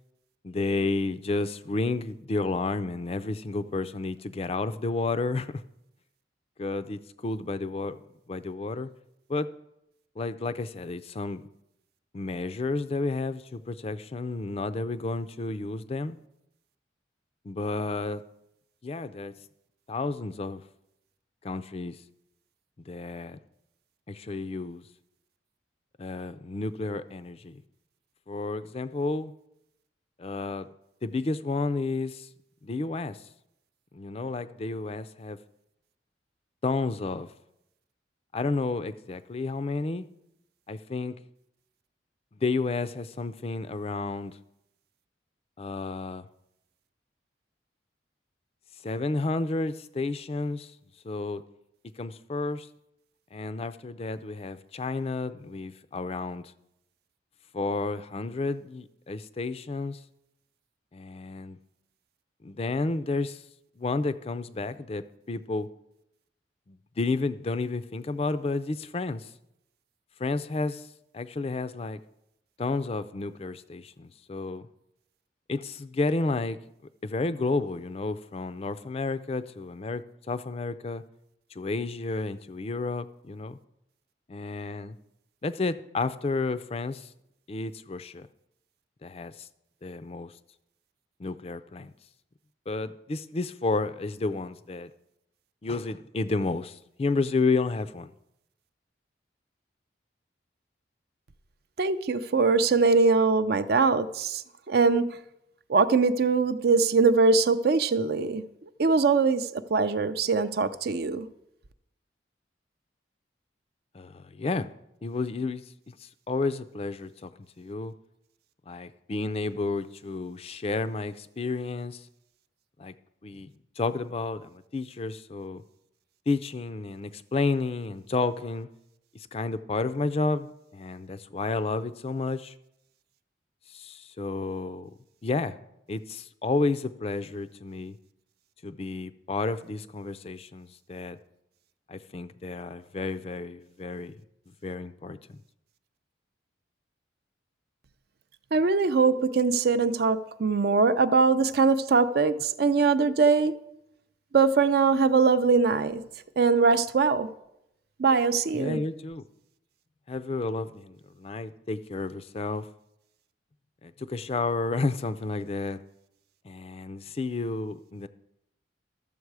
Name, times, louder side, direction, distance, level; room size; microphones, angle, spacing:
voice 1, 0.4-5.6 6.6-8.0 8.3-8.9 9.3-9.5 10.2-11.4 12.1-16.2 17.5-18.2 18.8-19.3 19.9-20.6 21.4-22.0 22.9-23.4 24.1-24.8 26.0-27.6 28.3-29.3 30.2-30.7 31.0-32.3 32.6-33.2 33.9-35.4 36.6-37.3 38.3-40.1 40.7-41.1 42.4-44.4 45.6-46.3 48.8-50.7 51.0-51.4 52.0-52.7 53.3-56.5 57.5-60.0 60.9-61.6 62.4-63.4 63.8-65.7 66.7-69.3 70.2-70.9 71.1-72.0 72.6-74.7 75.5-76.6 77.0-81.0 81.5-83.6 84.3-85.0 85.4-87.1 87.5-88.3 89.0-89.5 89.8-90.3 91.2-91.9 92.7-94.9 95.6-98.1 113.9-114.7 115.0-117.3 117.6-117.9 118.7-122.1 122.8-122.9 123.2-123.5 123.8-125.6 126.3-128.7 129.1-132.5 133.7-134.9 135.2-135.6 135.9-138.0 138.6-141.2 141.9-144.2 144.5-145.4 158.5-159.3 160.1-162.7 163.8-165.8 166.4-168.1, left 3 dB, 35° left, 0.4 m, -31 dB
voice 2, 101.8-105.0 105.7-111.3 148.5-153.5 154.3-156.0 156.4-157.3 158.0-158.8, right 4 dB, 55° right, 0.4 m, -22 dB
12.5 x 7.2 x 4.8 m
head